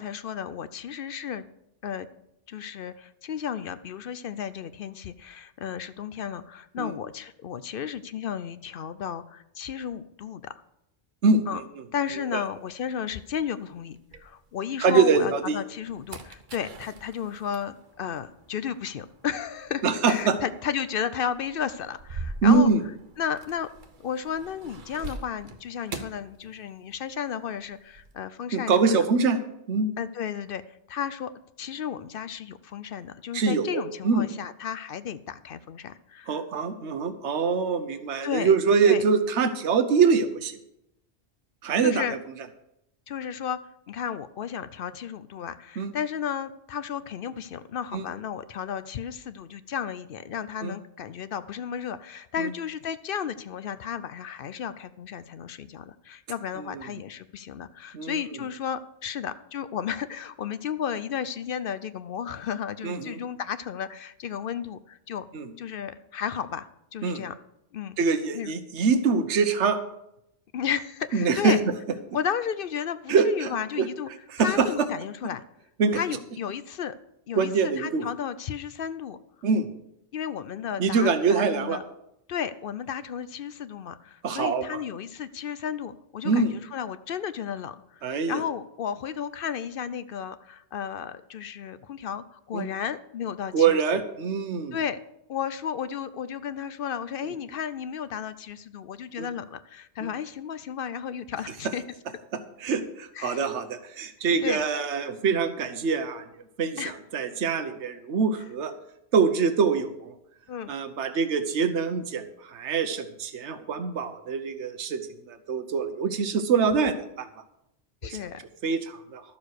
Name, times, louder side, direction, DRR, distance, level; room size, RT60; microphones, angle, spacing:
voice 1, 0.0-1.4 1.8-2.1 2.5-10.5 11.5-11.6 11.9-22.7 23.2-23.7 24.0-29.1 30.0-30.6 30.9-31.3 31.6-36.4 38.2-38.5 38.9-39.0 41.8-42.2 43.1-43.6 43.9-65.3 65.6-67.3 67.7-68.0 68.3-68.5 70.5-71.6 72.1-74.1 74.4-75.4 75.9-76.9 77.3-79.2 80.1-81.8 82.3-94.0 94.7-95.0 95.3-101.8 103.2-103.4 104.4-104.6 106.8-107.0 110.5-110.7 118.0-118.4, left 8 dB, 60° left, 14 dB, 0.7 m, -33 dB
voice 2, 11.2-11.6 12.3-12.4 14.8-15.6 19.8-20.4 22.4-22.8 28.5-29.4 29.7-29.9 33.3-34.2 36.3-40.6 41.6-42.0 45.8-45.9 47.9-48.0 50.6-50.7 52.4-52.5 56.6-56.8 57.9-58.4 62.8-63.2 65.3-65.5 67.0-67.2 68.0-69.8 71.1-71.6 73.1-73.5 73.8-73.9 74.3-74.7 75.8-76.0 77.3-78.1 79.4-79.7 80.8-81.8 84.2-84.8 86.2-86.5 88.0-88.4 92.5-92.7 93.5-94.8 97.2-97.3 99.2-99.3 100.0-100.1 102.3-108.7 109.1-110.1 110.7-117.3 118.0-118.2 118.6-119.2, right 5 dB, 85° right, 9 dB, 1.2 m, -24 dB
sound 1, 12.1-14.9 15.3-27.1 27.3-28.1, right 3 dB, 50° right, 1.0 m, -44 dB
12.0 x 6.9 x 6.5 m, 0.83 s
omnidirectional pair, 1.1 m